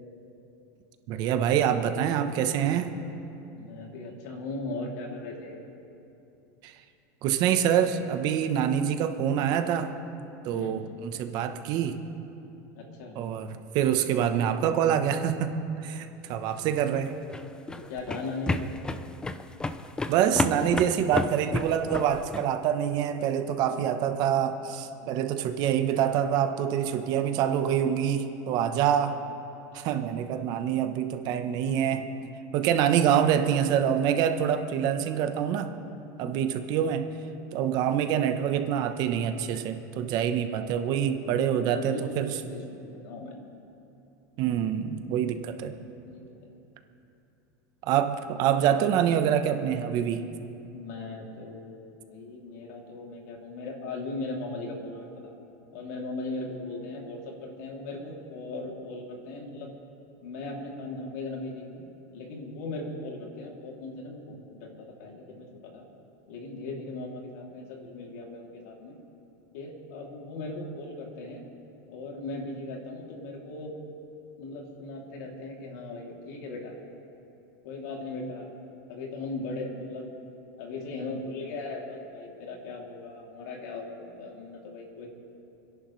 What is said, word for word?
बढ़िया भाई, आप बताएं, आप कैसे हैं? मैं भी अच्छा हूँ। और क्या कर रहे थे? कुछ नहीं सर, अभी नानी जी का फोन आया था तो हम्म। उनसे बात की अच्छा। और फिर उसके बाद में आपका कॉल आ गया। तो अब आपसे कर रहे हैं। क्या कहा नानी जी ने? बस नानी जी ऐसी बात करी थी, बोला तू अब आजकल आता नहीं है, पहले तो काफ़ी आता था। पहले तो छुट्टियां ही बिताता था, अब तो तेरी छुट्टियां भी चालू हो गई होंगी, तो आजा। मैंने कहा नानी अभी तो टाइम नहीं है। वो क्या, नानी गांव रहती हैं सर, और मैं क्या थोड़ा फ्रीलांसिंग करता हूँ ना अभी छुट्टियों में। तो अब गांव में क्या नेटवर्क इतना आते ही नहीं अच्छे से, तो जा ही नहीं पाते, वही बड़े हो जाते हैं तो फिर। नेटवर्क इशू है गाँव में। हम्म वही दिक्कत है। आप आप जाते हो नानी वगैरह के अपने अभी भी? मैं तो भाई मेरा तो मैं क्या कहूँ, मेरे आज भी मेरे मामा जी का फ़ोन आ रखा था। और मेरे मामा जी मेरे को बोलते हैं, व्हाट्सअप करते हैं वो मेरे को और कॉल करते हैं। मतलब मैं अपने काम धाम में इतना बिजी हूँ, लेकिन वो मेरे को कॉल करते हैं। और उनसे ना मैं बहुत डरता था पहले जब मैं छोटा था। लेकिन धीरे धीरे मामा के साथ में ऐसा घुल मिल गया मैं उनके साथ में, कि अब वो मेरे को कॉल करते हैं और मैं बिजी रहता हूँ तो मेरे को मतलब सुनाते रहते हैं कि हाँ भाई ठीक है बेटा, कोई बात नहीं बेटा, अभी तो हम बड़े मतलब अभी से ही हमें भूल गया है, बस भाई तेरा क्या होगा हमारा क्या होगा। हमने तो भाई कोई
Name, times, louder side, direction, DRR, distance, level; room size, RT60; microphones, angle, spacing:
voice 1, 1.1-2.9 6.6-6.7 7.2-9.9 10.4-11.9 13.2-15.5 15.8-17.1 20.1-29.2 29.7-32.1 32.5-35.7 36.2-37.0 37.5-42.3 44.4-45.8 47.9-50.2, right 9 dB, 45° right, 8 dB, 1.0 m, -26 dB
voice 2, 3.5-5.6 10.5-10.8 12.8-13.2 16.3-16.4 17.8-18.7 23.6-23.9 25.0-25.2 28.9-29.1 33.2-33.3 36.2-36.5 37.8-38.0 41.6-43.3 46.0-46.5 48.3-48.4 50.7-55.3 55.7-59.7 60.2-61.8 62.1-65.8 66.3-68.9 69.5-71.4 71.9-73.7 74.4-76.8 77.6-78.6 78.9-80.1 80.6-85.1, left 2 dB, 70° left, 0 dB, 2.9 m, -38 dB
sound 1, 16.8-22.4, left 2 dB, 10° left, 0.4 m, -31 dB
29.5 x 11.0 x 3.2 m, 2.8 s
supercardioid pair, 150°, 10 cm